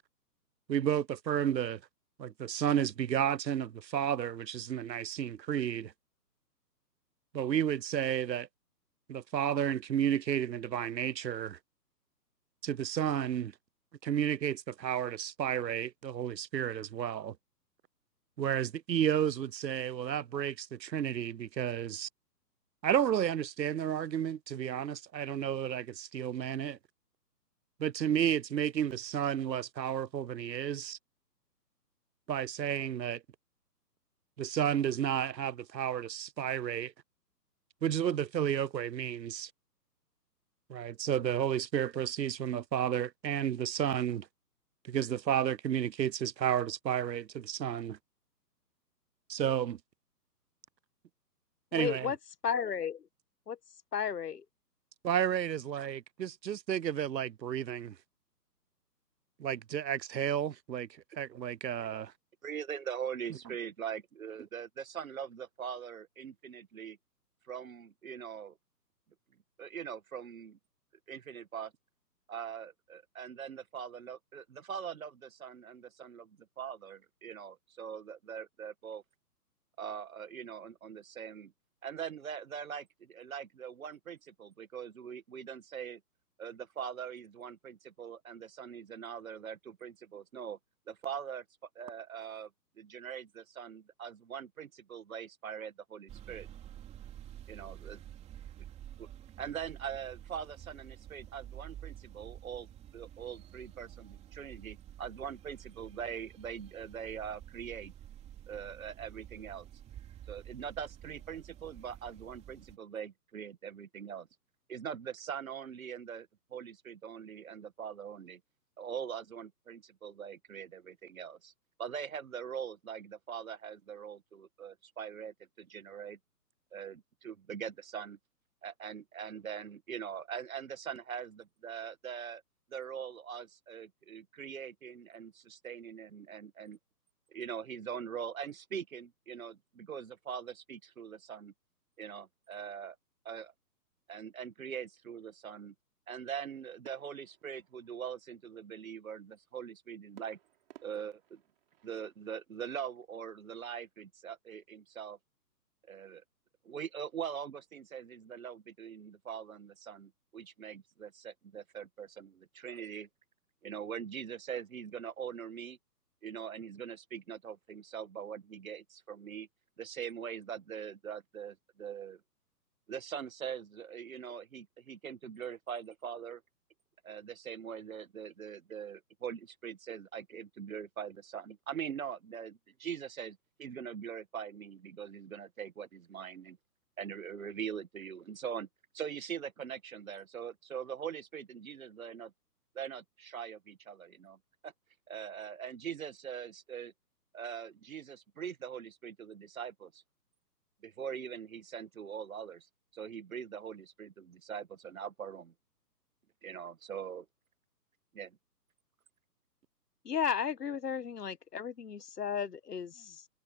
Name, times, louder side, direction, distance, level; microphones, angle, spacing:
voice 1, 0.7-1.8 2.2-5.9 7.3-8.5 9.1-11.6 12.6-13.5 14.0-17.4 18.4-22.1 22.8-26.8 27.8-31.0 32.3-33.2 34.4-36.9 37.8-39.5 40.7-44.3 44.8-48.0 49.3-49.8 51.7-52.1 55.0-58.0 59.4-60.9 61.2-62.1, right 10 dB, 90° right, 0.6 m, -32 dB
voice 2, 51.7-52.2 52.4-53.1 53.5-53.6 53.9-54.4 210.0-213.3, left 7 dB, 70° left, 1.2 m, -34 dB
voice 3, 62.4-67.0 67.5-68.6 69.6-70.6 71.1-71.7 72.3-79.0 79.8-81.5 81.8-86.0 86.4-90.6 90.9-91.4 91.8-92.5 92.8-96.5 97.5-98.0 98.6-98.7 99.0-99.1 99.4-107.9 108.5-109.7 110.3-114.3 114.7-118.4 118.8-121.5 121.8-126.2 126.7-128.2 128.6-132.4 132.7-136.8 137.3-141.5 142.0-143.0 143.3-143.5 144.1-145.7 146.1-150.4 150.8-151.4 151.8-155.2 155.9-156.2 156.6-163.1 163.6-165.8 166.2-169.5 169.8-172.2 172.9-176.4 177.0-186.6 187.0-188.7 188.9-192.3 192.8-194.4 194.6-194.7 195.1-196.9 197.3-200.0 200.8-202.7 202.9-205.5 206.4-207.3 208.1-208.4, right 8 dB, 55° right, 1.9 m, -42 dB
sound 1, 96.1-112.8, right 11 dB, 15° right, 3.2 m, -50 dB
sound 2, 146.8-148.4 150.2-152.2, right 14 dB, 35° right, 3.9 m, -60 dB
figure-of-eight pair, 140°, 49 cm